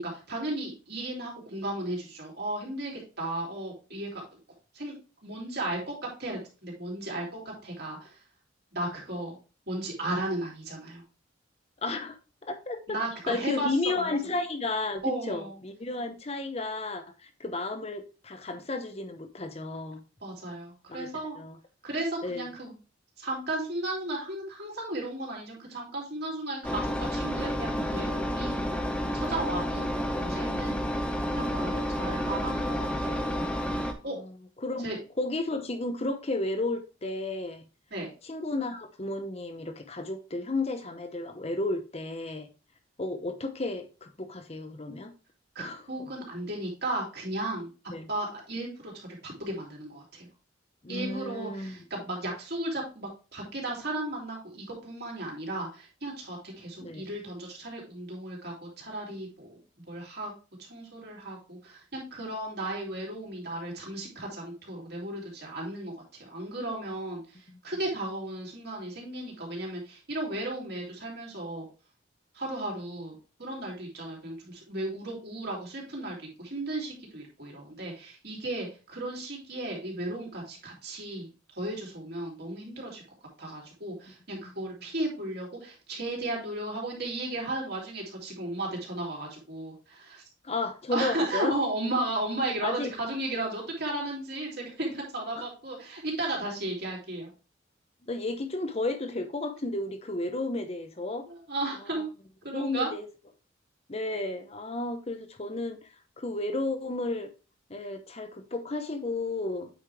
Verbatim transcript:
그러니까 당연히 이해는 하고 공감은 해 주죠. "어 힘들겠다. 어 이해가 거 생 뭔지 알 것 같아." 근데 "뭔지 알 것 같아."가 "나 그거 뭔지 알아."는 아니잖아요. "나 그거 해 그러니까 그 미묘한 봤어."는 차이가 그쵸. 어. 미묘한 차이가 그 마음을 다 감싸 주지는 못하죠. 맞아요. 그래서 맞아요. 그래서 그냥 네. 그 잠깐 순간순간 항 항상 외로운 건 아니지만 그 잠깐 순간순간 가족과 친구에 대한 그리움이 찾아와도 요새는 그냥 잘하는 것 같아요. 어 어 그럼 제 거기서 지금 그렇게 외로울 때 네. 친구나 부모님 이렇게 가족들 형제 자매들 막 외로울 때 어 어떻게 극복하세요 그러면? 극복은 안 되니까 그냥 네. 아빠가 일부러 저를 바쁘게 만드는 것 같아요. 일부러 음. 그러니까 막 약속을 잡고 막 밖에다 사람 만나고 이것뿐만이 아니라 그냥 저한테 계속 네. 일을 던져 주 차라리 운동을 가고 차라리 뭐 뭘 하고 청소를 하고 그냥 그런 나의 외로움이 나를 잠식하지 않도록 내버려 두지 않는 것 같아요. 안 그러면 크게 다가오는 순간이 생기니까. 왜냐면 이런 외로움 외에도 살면서 하루하루 그런 날도 있잖아요. 그냥 좀 스 왜 우러 우울하고 슬픈 날도 있고 힘든 시기도 있고 이러는데 이게 그런 시기에 이 외로움까지 같이 더해져서 오면 너무 힘들어질 것 같아 가지고 그냥 그거를 피해 보려고 최대한 노력을 하고 있는데 이 얘기를 하는 와중에 저 지금 엄마한테 전화가 와 가지고 아 전화가 어 왔어요? 엄마가 엄마 얘기를 하는지 아직 가족 얘기를 하는지 어떻게 하라는지 제가 일단 전화 받고 이따가 다시 얘기할게요. 나 얘기 좀 더 해도 될 것 같은데 우리 그 외로움에 대해서. 아 아 외로움에 그런가? 대해서 네. 아 그래서 저는 그 외로움을 예 잘 극복하시고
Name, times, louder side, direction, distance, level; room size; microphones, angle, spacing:
voice 1, 0.0-4.2 4.7-5.0 5.2-7.3 7.6-8.2 8.7-9.4 9.7-11.0 12.9-14.1 15.0-15.6 20.2-21.4 21.8-22.7 23.2-28.6 29.1-29.9 30.2-30.8 31.4-33.5 33.8-34.2 34.8-35.0 37.9-38.1 45.5-47.7 48.1-50.3 50.9-59.6 59.9-60.3 60.6-71.7 72.3-81.3 81.5-83.0 83.4-90.2 90.9-97.3 101.3-102.1 102.4-102.9, right 1 dB, 55° right, 3.2 m, -35 dB
voice 2, 11.8-13.0 13.3-20.0 20.9-21.1 21.4-21.5 22.2-22.5 34.6-34.9 35.2-37.6 38.2-42.5 43.0-45.1 45.6-45.8 47.9-48.1 50.8-51.8 56.8-57.1 84.3-84.4 90.4-91.6 92.6-92.9 95.4-95.5 98.1-101.2 101.8-102.0 102.5-103.1 103.9-105.9 106.2-107.3 107.7-109.7, left 2 dB, 35° left, 0.8 m, -33 dB
Engine, 26.6-33.9, equal, 5° left, 0.9 m, -30 dB
8.5 x 5.2 x 3.4 m
head